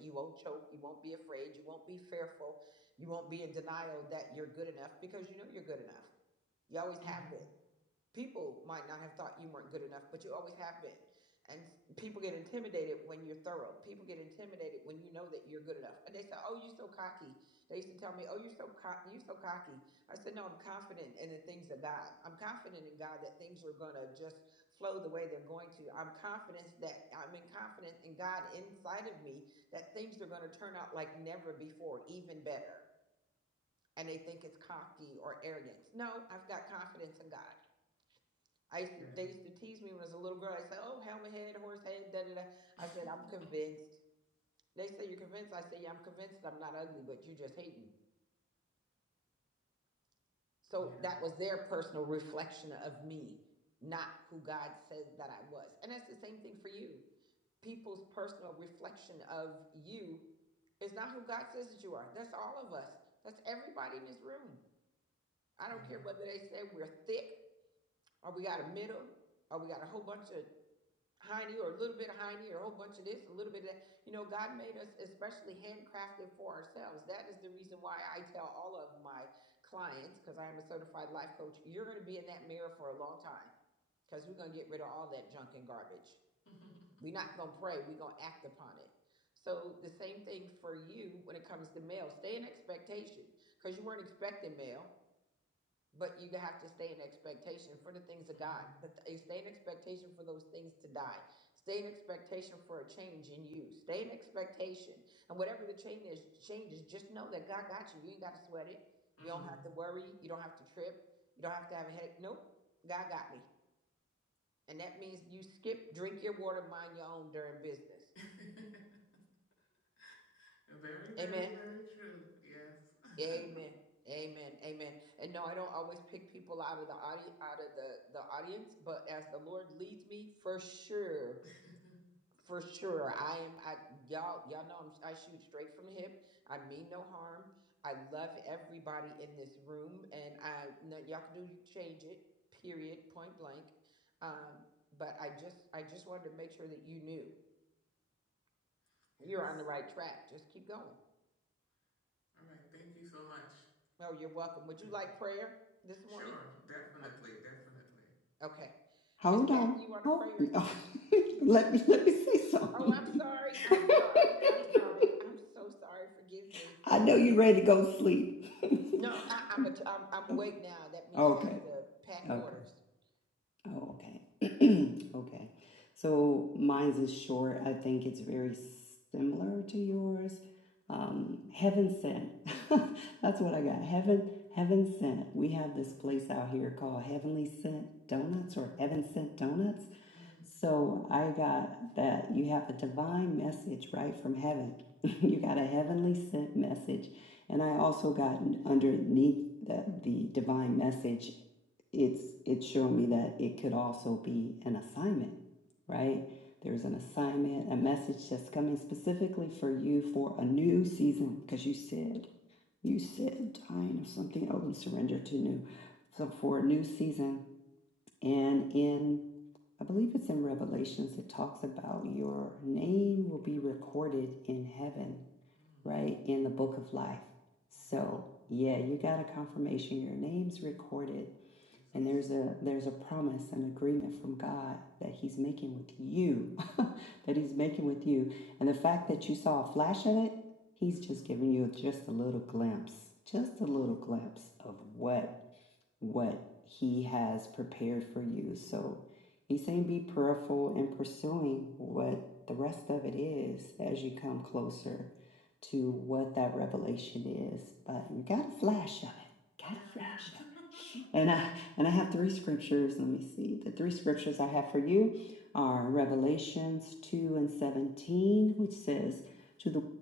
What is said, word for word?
You won't choke. You won't be afraid. You won't be fearful. You won't be in denial that you're good enough, because you know you're good enough. You always have been. People might not have thought you weren't good enough, but you always have been. And people get intimidated when you're thorough. People get intimidated when you know that you're good enough. And they say, oh, you're so cocky. They used to tell me, oh, you're so, co you're so cocky. I said, no, I'm confident in the things of God. I'm confident in God that things are going to just flow the way they're going to. I'm confident that I'm in confidence in God inside of me that things are going to turn out like never before, even better. And they think it's cocky or arrogance. No, I've got confidence in God. I used to, they used to tease me when I was a little girl. I said, oh, helmet head, horse head, da da da. I said, I'm convinced. They say, you're convinced? I said, yeah, I'm convinced I'm not ugly, but you just hate me. So yeah. That was their personal reflection of me, not who God said that I was. And that's the same thing for you. People's personal reflection of you is not who God says that you are. That's all of us. That's everybody in this room. I don't care whether they say we're thick, or we got a middle, or we got a whole bunch of hiney, or a little bit of hiney, or a whole bunch of this, a little bit of that. You know, God made us especially handcrafted for ourselves. That is the reason why I tell all of my clients, because I am a certified life coach, you're going to be in that mirror for a long time, because we're going to get rid of all that junk and garbage. We're not going to pray. We're going to act upon it. So the same thing for you when it comes to male. Stay in expectation, because you weren't expecting male. But you have to stay in expectation for the things of God. Stay in expectation for those things to die. Stay in expectation for a change in you. Stay in expectation. And whatever the change is, changes, just know that God got you. You ain't got to sweat it. You don't have to worry. You don't have to trip. You don't have to have a headache. Nope. God got me. And that means you skip, drink your water, mind your own during business. Very, very, Amen. Very true. Yes. Amen. Amen. Amen. And no, I don't always pick people out of the audience, out of the, the audience, but as the Lord leads me, for sure, for sure, I am, I, y'all, y'all know I'm, I shoot straight from the hip. I mean no harm. I love everybody in this room, and I, y'all can do, change it, period, point blank. Um, but I just, I just wanted to make sure that you knew you're on the right track. Just keep going. All right. Thank you so much. No, you're welcome. Would you like prayer this morning? Sure, definitely, definitely. Okay. Hold on. You want to pray? Oh, let me let me say something. Oh, I'm sorry. I'm sorry. I'm sorry. I'm so sorry. Forgive me. I know you're ready to go to sleep. No, I, I'm, a, I'm I'm awake now. That means okay. I have to pack okay. orders. Oh, okay. Okay. So mine is short. I think it's very similar to yours. Um, heaven sent. That's what I got. Heaven, heaven sent. We have this place out here called Heavenly Sent Donuts or Heaven Sent Donuts. So I got that you have a divine message right from heaven. You got a heavenly sent message. And I also got underneath the, the divine message, it's it's showing me that it could also be an assignment, right? There's an assignment, a message that's coming specifically for you for a new season, because you said, you said dying of something old and surrender to new. So for a new season, and in, I believe it's in Revelations, it talks about your name will be recorded in heaven, right? In the book of life. So yeah, you got a confirmation, your name's recorded. And there's a there's a promise, an agreement from God that he's making with you, that he's making with you. And the fact that you saw a flash of it, he's just giving you just a little glimpse, just a little glimpse of what, what he has prepared for you. So he's saying be prayerful in pursuing what the rest of it is as you come closer to what that revelation is. But you got a flash of it, got a flash of it. And I and I have three scriptures. Let me see. The three scriptures I have for you are Revelations two and seventeen, which says, to the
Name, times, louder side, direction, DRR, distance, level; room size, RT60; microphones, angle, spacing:
voice 1, 0.0-6.1 6.7-7.4 8.1-32.8 34.0-37.5 38.7-43.8 44.8-47.9 50.6-53.3 53.8-57.0 57.6-60.2 60.8-62.9 63.2-64.6 65.6-67.2 68.2-69.1 69.5-70.4 71.2-83.5 84.1-86.2 87.0-88.9 89.4-94.9 95.9-108.8 109.2-110.9 111.4-112.4 112.8-113.4 114.7-118.1 121.2-121.5 123.2-123.7 124.0-131.4 132.4-137.5 137.8-142.2 142.5-144.6 144.9-147.3 149.2-150.9 154.0-155.5 155.8-156.4 157.0-157.1 158.4-160.5 162.7-165.0 165.6-167.1 169.0-172.6, right 2 dB, 20° right, 7 dB, 0.8 m, -46 dB
voice 2, 42.8-43.5 50.8-51.1 65.7-66.0 86.5-87.0 98.3-98.7 109.2-109.5 118.2-119.2 120.0-123.6 131.4-132.0 149.2-149.3 152.3-153.7 155.9-158.1 163.5-163.8 164.7-164.9 185.7-186.1 188.4-188.7 190.1-190.5 197.7-197.9 207.0-207.2 225.5-226.2 227.7-227.9 231.7-232.2 240.9-241.3 243.6-244.0 259.7-261.1 264.2-264.4, left 1 dB, 75° left, -3 dB, 3.4 m, -55 dB
voice 3, 159.2-159.8 160.0-163.0 163.5-165.1 166.5-169.7 170.3-170.4 171.1-171.6 172.2-172.4 173.6-178.9 179.1-180.4 180.9-190.3 190.6-194.7 195.0-201.3 201.9-205.3 205.9-212.3 212.8-217.4 218.2-219.2 219.8-225.2 225.8-227.2 227.7-240.4 240.8-245.3 245.5-245.7 246.0-246.4 246.7-249.0 249.5-259.3 259.6-260.3 260.7-269.8, left 2 dB, 30° left, 6 dB, 0.5 m, -33 dB
10.5 x 8.9 x 4.1 m, 0.95 s
head